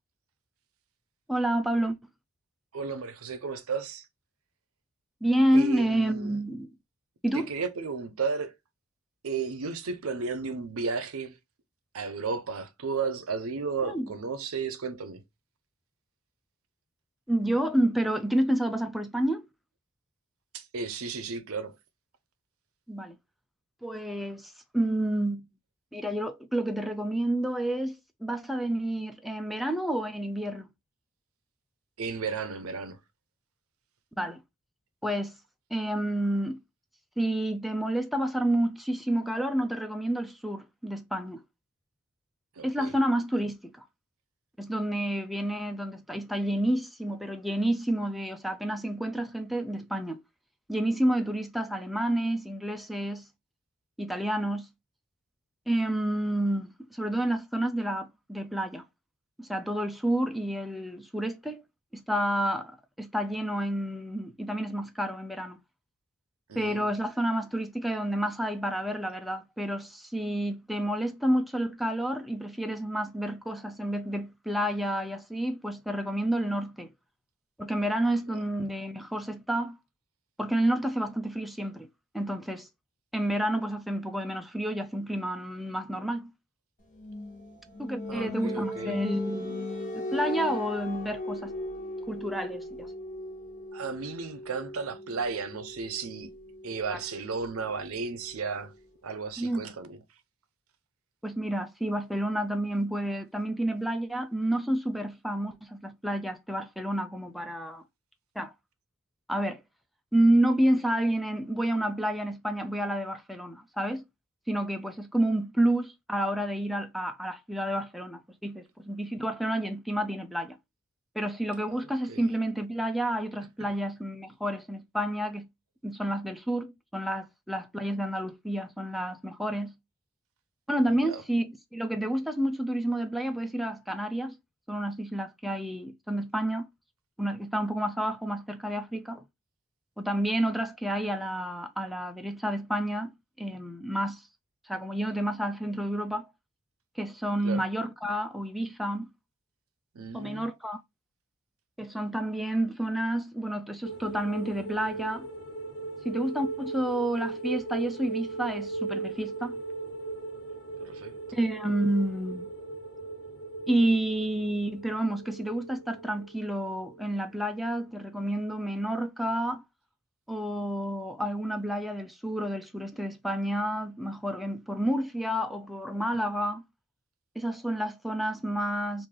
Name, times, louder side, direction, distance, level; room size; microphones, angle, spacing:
voice 1, 1.3-2.0 5.2-6.7 7.2-7.5 13.8-14.1 17.3-19.4 22.9-23.2 23.8-25.5 25.9-27.9 28.2-30.7 34.2-34.4 35.0-35.3 35.7-36.6 37.2-41.4 42.6-43.8 44.6-50.2 50.7-53.3 54.0-54.7 55.7-58.8 59.4-61.6 61.9-62.7 63.0-65.6 66.5-76.9 77.6-79.8 80.4-81.9 82.1-82.7 83.1-86.3 87.8-89.6 89.9-91.5 92.1-92.9 96.9-97.0 99.4-99.6 101.2-107.8 108.4-108.5 109.3-109.6 110.1-114.0 114.5-120.6 121.2-125.5 125.8-129.7 130.7-134.4 134.7-136.7 137.2-139.2 140.0-143.1 143.4-144.2 144.7-146.3 147.0-149.1 150.1-150.8 151.8-155.3 156.0-159.6 161.3-162.5 163.7-169.6 170.3-176.6 177.4-179.1, right 1 dB, ahead, 0.4 m, -29 dB
voice 2, 2.7-4.1 5.5-6.4 7.3-8.5 9.2-11.4 11.9-15.2 20.5-21.7 32.0-33.0 42.6-42.9 66.5-66.9 88.1-89.0 93.7-96.3 96.6-98.7 99.0-100.0 121.7-121.8 122.1-122.2 123.6-123.7 131.1-131.2 147.4-147.6 149.9-150.5 160.8-161.1, right 5 dB, 70° right, 0.6 m, -34 dB
sound 1, 87.0-98.5, left 1 dB, 40° left, 1.0 m, -37 dB
sound 2, 153.8-167.3 167.5-167.8, right 3 dB, 75° left, 0.9 m, -38 dB
3.2 x 2.5 x 3.7 m
head